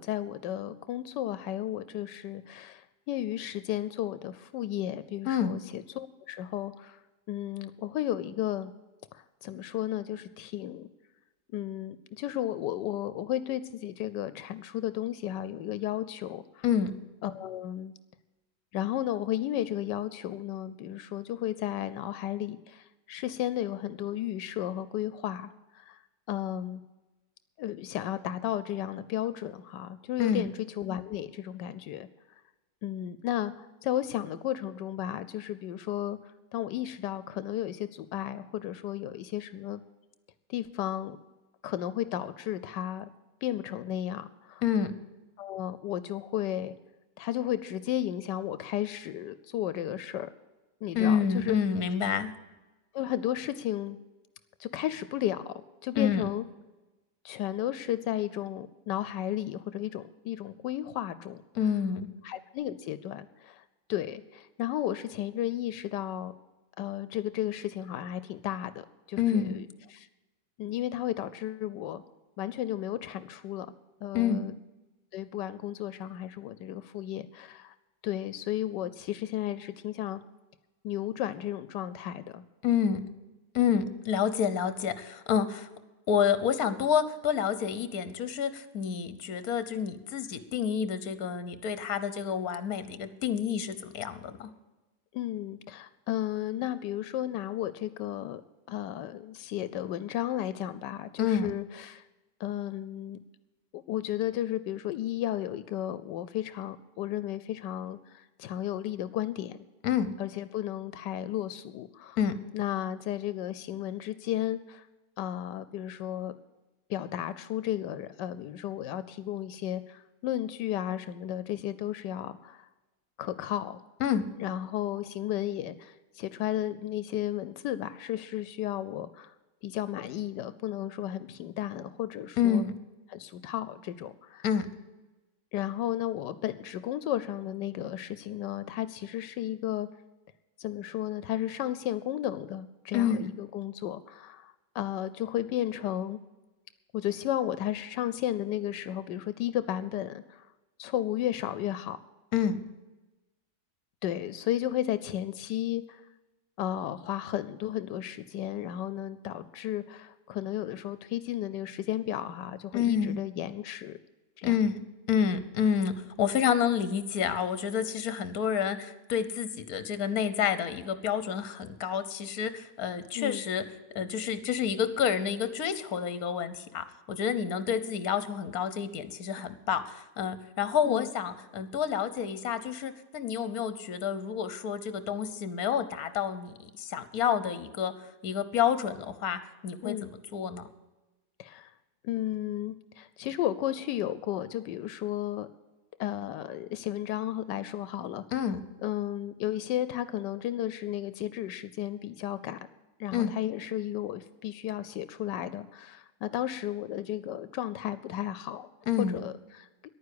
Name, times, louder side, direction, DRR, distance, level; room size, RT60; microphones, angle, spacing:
voice 1, 0.0-7.0 7.3-8.7 9.1-10.9 11.5-16.6 17.2-17.9 18.7-26.0 26.3-26.8 27.6-32.1 32.8-39.8 40.5-41.2 41.6-43.1 43.4-44.6 45.4-46.7 47.2-50.3 50.8-51.6 52.9-54.0 54.6-55.5 55.8-56.4 57.2-61.4 62.2-63.6 63.9-66.3 66.8-68.8 69.1-69.7 69.9-70.1 70.6-72.0 72.4-73.7 74.0-74.5 75.1-77.7 78.0-80.2 80.8-82.4 95.1-98.4 98.7-102.0 102.4-103.2 103.7-109.6 110.2-112.2 112.5-114.8 115.2-116.3 116.9-122.7 123.2-123.8 124.4-129.3 129.6-132.6 133.1-134.4 135.5-139.9 140.6-146.2 146.9-150.5 150.8-152.0 154.0-156.0 156.6-164.0 164.4-164.6 173.1-173.4 180.9-181.1 189.8-190.1 191.4-191.7 192.0-195.5 196.0-198.2 198.8-202.6 203.0-208.7 209.0-209.7, left 12 dB, 85° left, 14 dB, 1.3 m, -33 dB
voice 2, 44.6-44.9 50.9-52.3 55.9-56.2 61.5-62.1 69.2-69.6 74.1-74.5 82.6-83.0 83.5-85.7 86.1-94.5 101.2-101.5 109.8-110.1 112.2-112.3 124.0-124.3 132.4-132.7 134.4-134.7 142.9-143.3 152.3-152.6 162.7-163.2 164.4-173.6 173.9-187.9 188.2-190.0 190.3-190.6 198.3-198.6 203.1-203.3 208.9-209.2, left 8 dB, 65° left, 12 dB, 1.4 m, -28 dB
11.0 x 9.5 x 8.5 m, 1.1 s
omnidirectional pair, 1.8 m